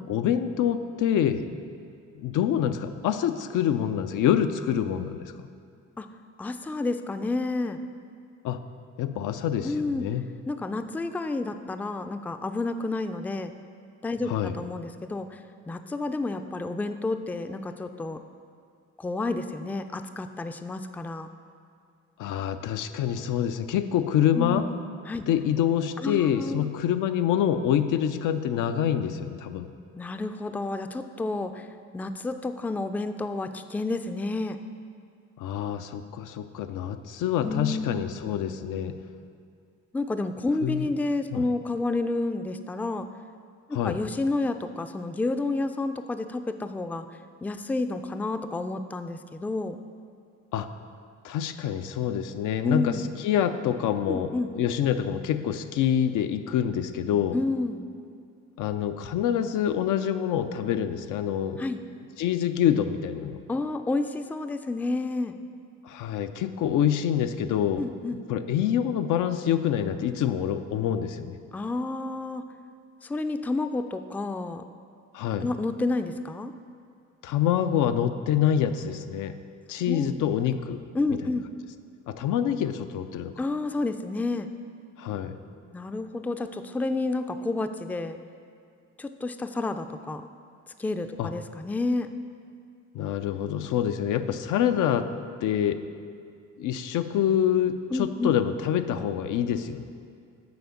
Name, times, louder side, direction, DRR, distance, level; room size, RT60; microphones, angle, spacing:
voice 1, 0.1-1.5 2.1-5.3 8.4-8.6 9.0-10.2 14.3-14.6 22.2-24.7 25.2-29.7 35.4-39.0 40.6-40.9 41.3-41.5 43.7-44.0 50.5-50.7 51.2-57.4 58.6-61.6 62.2-63.4 65.8-67.8 68.3-71.4 75.1-75.5 77.2-79.4 79.7-80.8 81.1-81.2 82.1-83.3 85.0-85.4 91.2-91.3 92.9-95.1 95.4-95.8 96.6-99.9, left 9 dB, 85° left, 9 dB, 0.5 m, -26 dB
voice 2, 6.4-7.8 9.6-10.1 10.5-13.6 14.0-15.4 15.7-18.2 19.0-21.3 24.4-24.7 25.1-25.2 26.0-26.7 29.9-31.7 31.9-34.6 37.4-37.9 39.9-43.1 43.7-47.1 47.4-49.8 52.6-53.1 54.1-54.5 57.3-57.9 61.6-61.8 63.5-65.3 67.8-68.2 71.5-72.4 73.0-74.6 75.4-76.5 79.9-80.2 80.9-81.5 83.4-84.5 85.7-88.2 89.0-90.3 90.8-92.1 97.9-98.3, left 2 dB, 5° left, 9 dB, 0.3 m, -30 dB
7.8 x 5.0 x 7.0 m, 2.4 s
cardioid pair, 90°, 30 cm